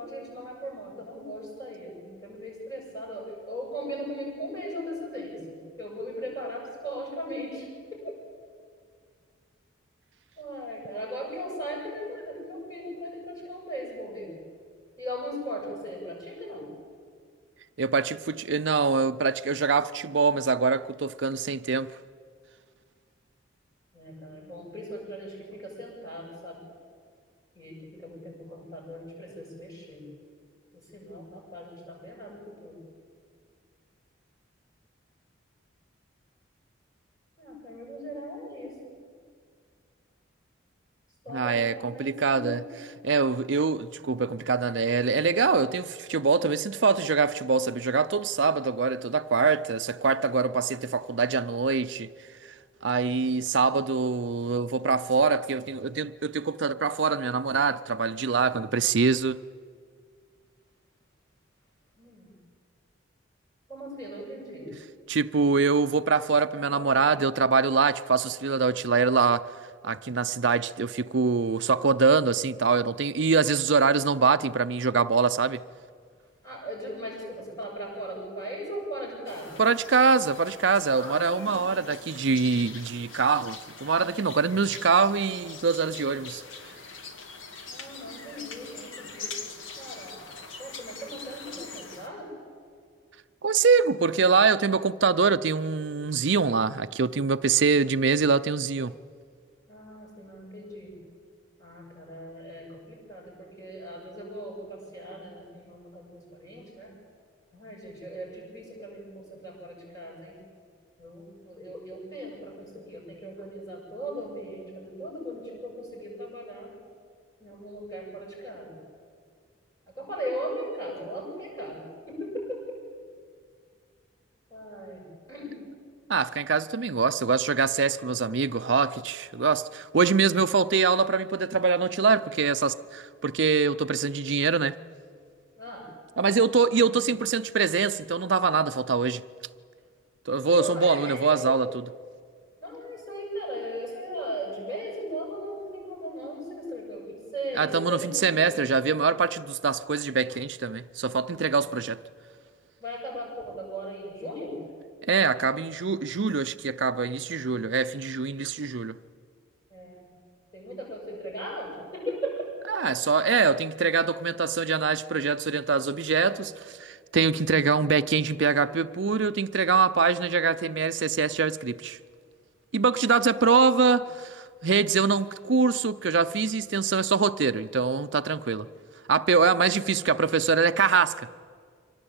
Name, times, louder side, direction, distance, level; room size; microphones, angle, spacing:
voice 1, 0.0-7.7 7.9-8.1 10.4-14.4 15.0-16.7 23.9-26.6 27.5-30.0 30.9-32.8 37.4-38.7 41.2-42.7 53.4-53.6 62.0-62.3 63.7-64.7 66.5-67.1 76.4-79.6 81.0-81.8 87.7-89.3 89.8-90.2 90.6-92.3 99.7-100.9 101.6-106.9 107.5-110.4 111.0-116.7 117.4-118.8 119.9-122.6 124.5-125.0 125.3-125.5 135.6-135.9 136.7-136.9 140.4-141.6 142.6-148.8 152.8-154.6 159.7-160.0 160.5-162.5 173.3-173.6, equal, 20° left, 7.9 m, -38 dB
voice 2, 17.8-21.9 41.3-42.6 43.0-52.1 52.8-59.4 65.1-69.5 69.8-75.6 79.6-86.4 93.4-98.9 126.1-134.7 136.2-139.2 140.3-141.7 147.5-152.0 155.1-159.0 162.7-172.0 172.7-178.7 179.1-181.3, right 5 dB, 70° right, 0.6 m, -24 dB
sound 1, 79.3-92.1, left 4 dB, 90° left, 2.1 m, -43 dB
24.5 x 18.0 x 8.9 m
head